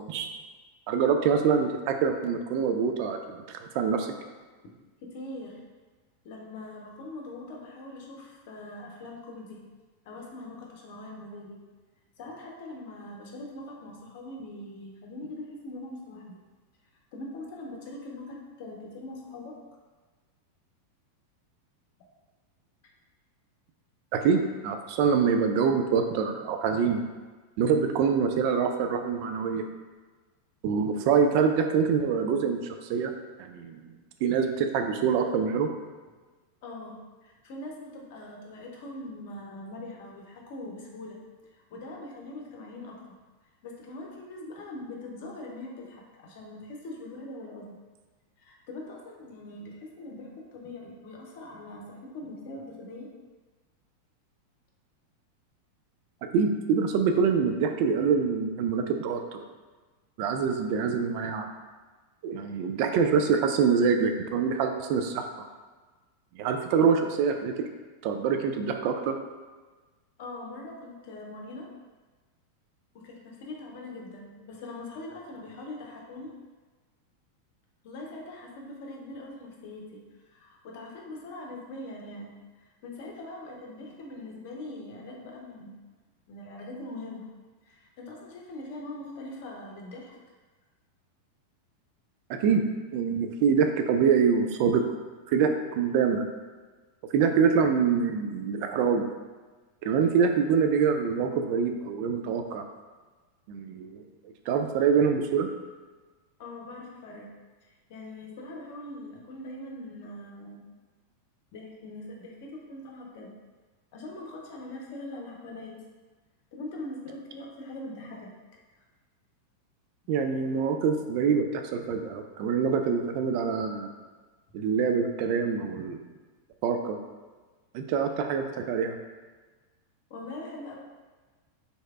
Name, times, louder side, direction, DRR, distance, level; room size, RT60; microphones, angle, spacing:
voice 1, 0.9-4.1 24.1-27.0 27.6-29.6 30.6-33.1 33.4-33.9 34.2-35.7 56.3-59.4 60.2-61.5 62.2-65.3 66.3-67.5 68.0-69.1 92.4-92.6 92.9-94.8 95.3-95.5 95.8-96.3 97.1-99.1 99.8-102.6 103.5-104.0 104.5-105.5 120.1-123.9 124.5-126.0 126.6-127.0 127.7-129.0, right 6 dB, 45° right, 5 dB, 0.3 m, -25 dB
voice 2, 5.0-5.6 6.2-9.6 10.0-11.6 12.2-16.4 17.1-19.6 36.6-41.2 41.5-43.0 43.6-47.8 48.4-53.1 70.2-71.7 72.9-76.3 77.8-80.0 80.3-82.4 82.6-85.8 86.3-87.3 87.6-90.2 106.4-107.3 107.6-110.7 111.5-113.3 113.9-115.8 116.5-118.3 130.1-130.8, left 2 dB, 50° left, 0 dB, 0.7 m, -42 dB
4.0 x 3.2 x 2.3 m, 1.3 s
figure-of-eight pair, 90°, 0 cm